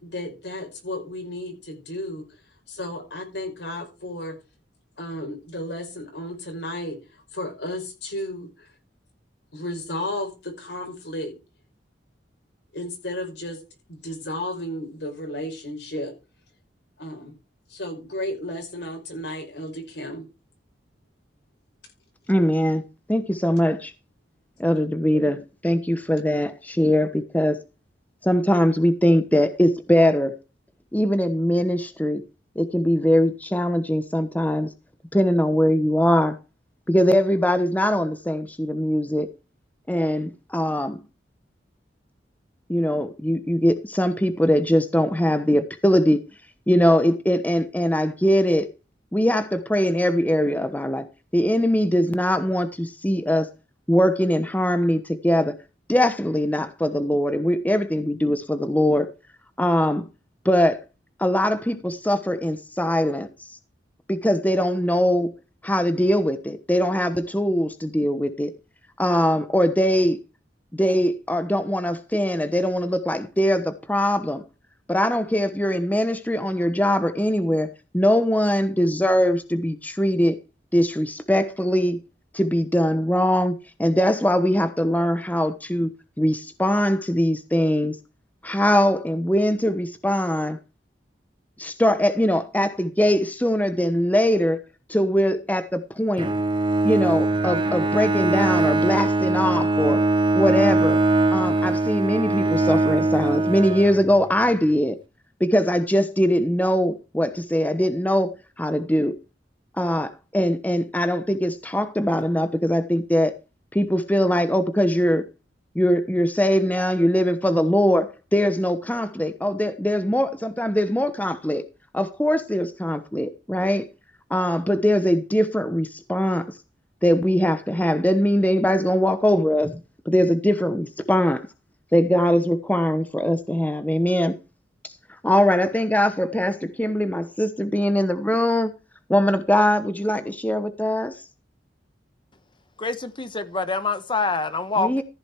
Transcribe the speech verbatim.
that that's what we need to do. So I thank God for um, the lesson on tonight, for us to resolve the conflict instead of just dissolving the relationship. Um, so great lesson on tonight, Elder Kim. Amen. Thank you so much, Elder Davida. Thank you for that share, because sometimes we think that it's better. Even in ministry, it can be very challenging sometimes, depending on where you are, because everybody's not on the same sheet of music. And, um, you know, you, you get some people that just don't have the ability, you know, it, it, and, and I get it. We have to pray in every area of our life. The enemy does not want to see us working in harmony together. Definitely not for the Lord. And we, everything we do is for the Lord. Um, but a lot of people suffer in silence because they don't know how to deal with it. They don't have the tools to deal with it. Um, or they they are don't want to offend, or they don't want to look like they're the problem. But I don't care if you're in ministry, on your job, or anywhere. No one deserves to be treated disrespectfully, to be done wrong. And that's why we have to learn how to respond to these things, how and when to respond. Start at, you know, at the gate sooner than later, till we're at the point, you know, of, of breaking down or blasting off or whatever. Um, I've seen many people suffer in silence. Many years ago, I did, because I just didn't know what to say. I didn't know how to do. Uh, and, and I don't think it's talked about enough, because I think that people feel like, oh, because you're you're you're saved now, you're living for the Lord, there's no conflict. Oh, there, there's more. Sometimes there's more conflict. Of course there's conflict, right? Uh, but there's a different response that we have to have. It doesn't mean that anybody's going to walk over us, but there's a different response that God is requiring for us to have. Amen. All right. I thank God for Pastor Kimberly, my sister, being in the room. Woman of God, would you like to share with us? Grace and peace, everybody. I'm outside. I'm walking.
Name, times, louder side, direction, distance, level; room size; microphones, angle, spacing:
voice 1, 0.0-2.2 2.7-4.3 5.0-7.0 7.3-8.7 9.5-11.4 12.7-13.6 13.9-16.1 17.0-17.3 17.7-20.2, left 1 dB, 80° left, 5.2 m, -33 dB
voice 2, 22.3-22.8 23.1-23.9 24.6-27.6 28.2-30.3 30.9-32.2 32.5-34.7 35.1-36.3 36.9-39.3 39.9-41.0 42.7-46.2 46.7-48.7 49.1-51.1 51.3-53.5 53.9-55.5 55.9-59.1 59.6-60.0 60.4-60.8 61.2-63.3 64.1-65.3 65.6-68.5 69.0-70.2 70.7-74.4 74.9-77.7 77.9-80.4 80.7-82.0 82.3-85.9 86.2-87.9 88.4-90.6 91.6-94.6 94.9-96.3 96.8-100.0 100.3-101.0 101.3-105.0 105.4-108.3 108.6-109.1 109.8-113.3 113.7-115.2 115.7-121.6 121.9-123.8 124.3-126.5 127.0-129.7 130.0-131.4 131.9-134.4 135.2-138.7 139.1-141.1 144.8-145.0, equal, 10° left, 1.1 m, -21 dB
Bowed string instrument, 96.2-104.4, right 2 dB, 30° right, 0.9 m, -21 dB
voice 3, 142.8-145.0, left 3 dB, 30° left, 1.2 m, -25 dB
14.5 x 6.9 x 4.5 m
head